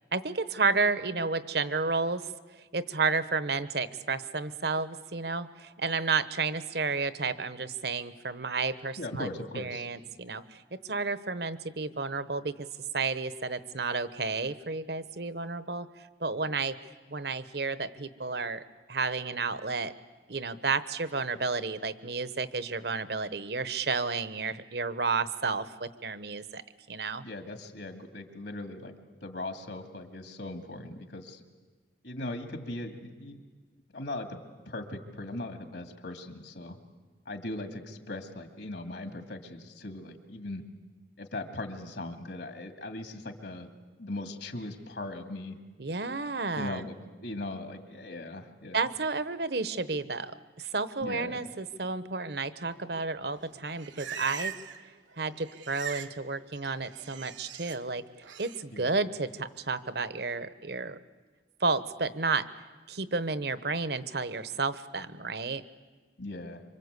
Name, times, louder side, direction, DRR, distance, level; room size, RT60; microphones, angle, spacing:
voice 1, 0.1-2.3 2.7-9.3 9.6-12.5 12.9-16.8 17.1-19.9 20.3-26.6 26.9-27.2 45.8-46.8 48.7-54.6 55.2-58.0 58.4-61.0 61.6-62.5 62.9-65.6, right 4 dB, 60° right, 14 dB, 1.0 m, -31 dB
voice 2, 9.0-9.9 27.2-28.9 29.2-31.4 32.0-33.5 33.9-34.4 34.7-36.8 37.3-40.6 41.2-43.7 44.0-45.6 46.5-48.8 51.0-51.4 58.7-58.9 66.2-66.6, left 2 dB, 70° left, 6 dB, 2.3 m, -39 dB
Livestock farm animals working animals, 53.4-54.9 55.1-56.2 56.5-57.8 58.2-58.6, right 6 dB, 90° right, 1.2 m, -41 dB
26.5 x 25.0 x 8.2 m, 1.4 s
head